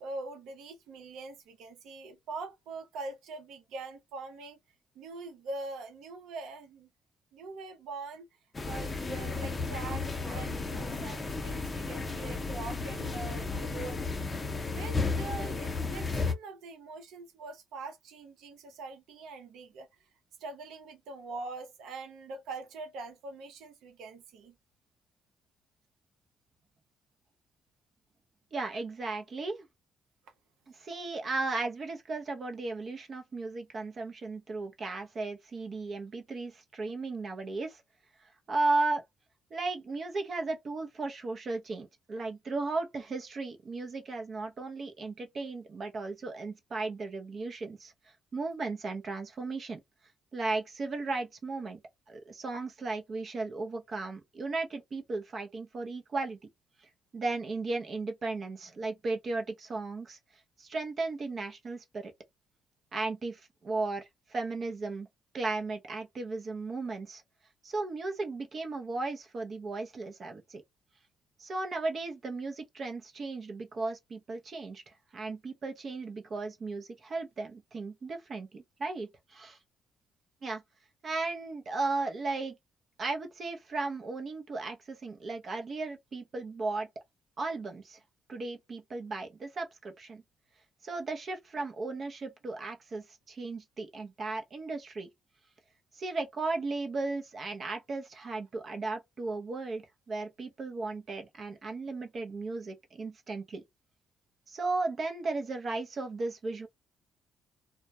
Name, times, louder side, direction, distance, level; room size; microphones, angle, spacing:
voice 1, 0.0-4.6 4.9-6.9 7.3-8.3 8.7-14.1 14.7-19.9 20.4-24.5, right 3 dB, 85° right, 0.7 m, -43 dB
sound 1, 8.5-16.3, left 3 dB, 25° left, 0.5 m, -33 dB
voice 2, 28.5-29.7 30.7-37.8 38.5-39.0 39.5-47.9 48.3-49.8 50.3-51.8 52.1-56.4 57.1-60.2 60.6-62.1 62.9-65.1 65.3-67.2 67.6-70.6 71.4-79.6 80.4-80.6 81.0-82.6 83.0-86.9 87.4-88.0 88.3-90.2 90.8-95.1 95.9-103.6 104.5-106.7, right 3 dB, 45° right, 0.6 m, -35 dB
2.2 x 2.1 x 2.7 m
cardioid pair, 90°, 0 cm